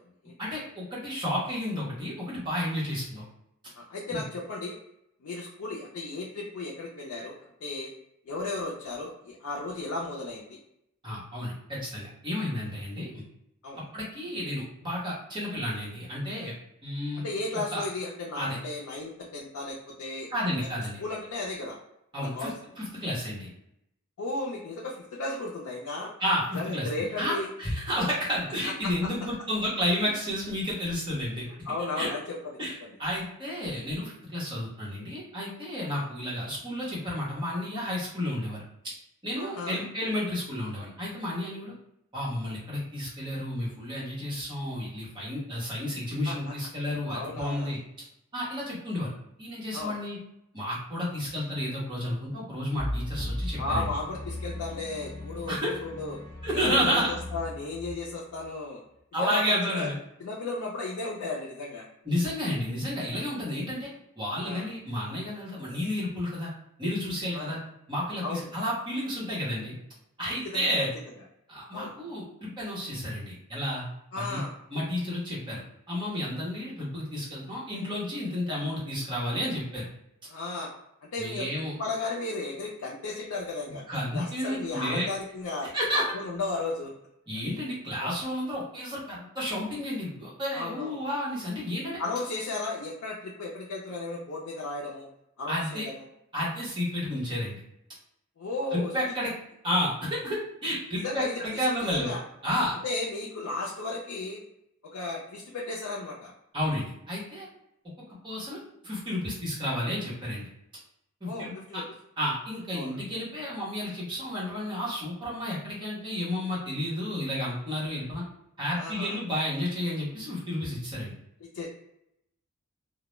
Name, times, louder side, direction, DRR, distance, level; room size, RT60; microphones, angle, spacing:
voice 1, 0.4-3.2 4.1-4.2 11.0-13.2 13.9-16.5 16.8-17.2 17.7-17.8 18.4-18.6 20.3-21.0 22.1-23.5 26.2-31.5 32.0-32.1 32.6-38.6 39.2-41.7 42.1-47.8 48.3-49.1 49.4-50.2 50.5-53.9 55.5-55.8 56.4-57.1 59.1-60.0 62.0-63.9 64.2-66.5 66.8-67.6 67.9-69.7 70.2-70.9 71.5-73.8 74.2-74.4 74.7-75.6 75.9-79.9 81.2-81.8 83.9-85.1 85.7-86.0 87.3-92.0 95.5-95.8 96.3-97.6 98.7-99.3 99.6-102.1 102.4-102.7 106.5-107.5 108.2-108.6 108.8-110.5 111.2-111.8 112.2-118.2 118.6-121.1, left 1 dB, 20° right, -6 dB, 0.8 m, -31 dB
voice 2, 3.7-4.7 5.2-7.9 8.3-10.6 13.6-13.9 17.2-20.3 20.6-21.8 22.2-22.5 24.2-26.1 26.5-27.5 28.6-29.1 31.7-32.5 32.8-32.9 35.9-36.0 39.4-39.8 46.3-46.5 47.1-47.7 49.7-50.0 53.6-56.2 56.5-58.8 59.2-59.9 60.2-61.9 64.4-64.7 67.3-67.6 68.2-68.5 70.5-70.7 71.7-71.9 74.1-74.5 80.3-80.7 81.1-81.5 81.8-83.8 84.1-86.9 88.0-88.1 90.5-91.1 92.0-95.1 95.4-96.1 98.4-98.9 101.0-102.2 102.8-104.4 104.9-106.3 111.2-111.8 112.7-113.0 118.8-119.2 121.5-121.7, left 2 dB, 85° left, -4 dB, 0.4 m, -35 dB
sound 1, 52.8-58.5, left 1 dB, 15° left, 0.7 m, -37 dB
2.1 x 2.0 x 2.9 m, 0.80 s
head